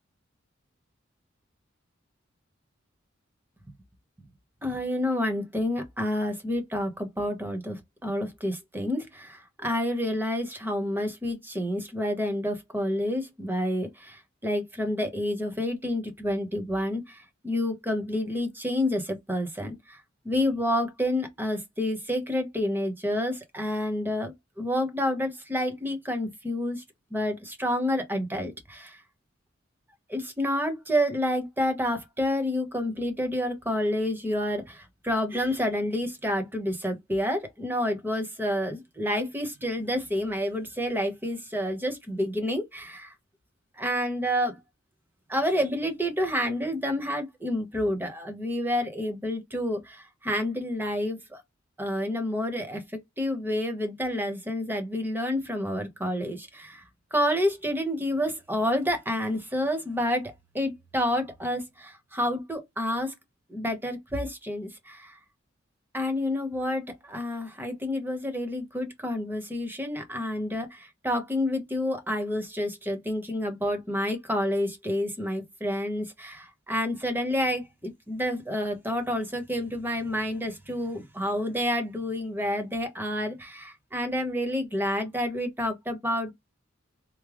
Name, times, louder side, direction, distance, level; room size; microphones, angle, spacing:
voice 1, 4.6-20.0 20.2-26.8 27.1-29.0 30.1-43.1 43.8-44.6 45.3-51.4 51.8-52.8 53.2-56.8 57.1-63.1 63.5-65.2 65.9-86.3, left 1 dB, 10° right, 0.9 m, -29 dB
3.6 x 2.1 x 3.4 m
head